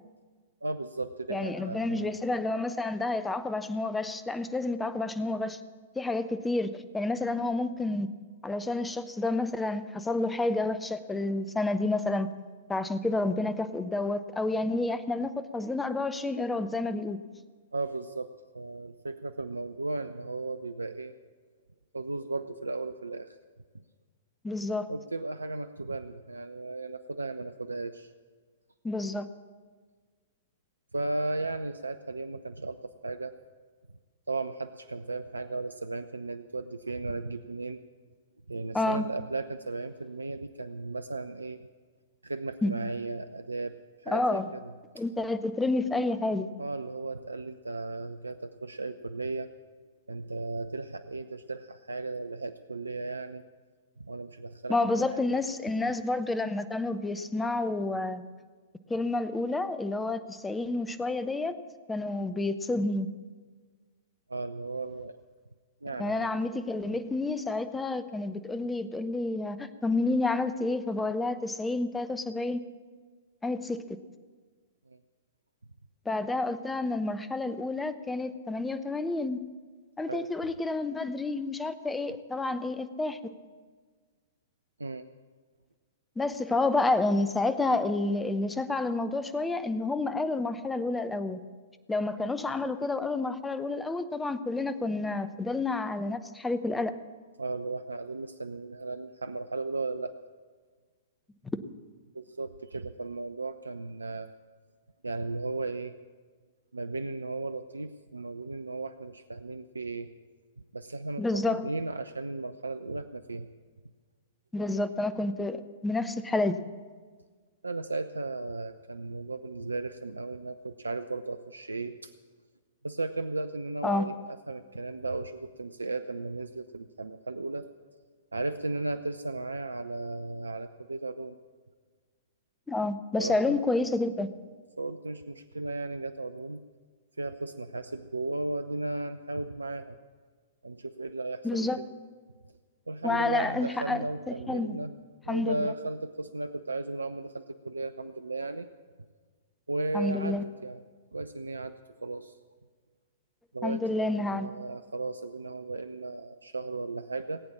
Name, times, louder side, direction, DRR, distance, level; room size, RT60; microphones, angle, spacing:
voice 1, 0.6-2.1 17.7-21.1 21.9-23.4 24.9-28.1 30.9-33.3 34.3-37.8 38.5-41.6 42.2-44.7 46.6-49.5 50.1-53.4 54.0-54.8 55.1-55.4 64.3-65.1 65.8-66.3 74.9-75.0 80.1-80.3 84.8-85.1 97.4-100.1 102.1-104.3 105.0-105.9 106.7-110.1 110.7-113.5 117.6-122.1 122.8-127.7 128.3-131.4 133.2-133.6 134.8-136.6 137.2-140.0 140.6-141.8 142.9-144.9 145.2-148.7 149.7-150.8 151.1-152.4 153.5-157.4, right 3 dB, 80° right, 10 dB, 0.4 m, -35 dB
voice 2, 1.3-5.6 6.0-8.1 8.4-12.3 12.7-17.2 24.4-24.9 28.8-29.3 38.7-39.0 42.6-42.8 44.1-44.5 44.9-46.5 54.7-58.2 58.9-61.6 61.9-63.1 66.0-72.6 73.4-74.0 76.1-79.4 80.0-83.2 86.2-91.4 91.9-97.0 111.2-111.7 114.5-116.6 123.8-124.1 132.7-134.3 141.4-141.8 143.0-144.1 144.5-144.8 145.3-145.7 149.9-150.4 153.6-154.5, left 2 dB, 10° left, 12 dB, 0.7 m, -29 dB
19.0 x 8.8 x 7.5 m, 1.5 s
figure-of-eight pair, 110°, 0 cm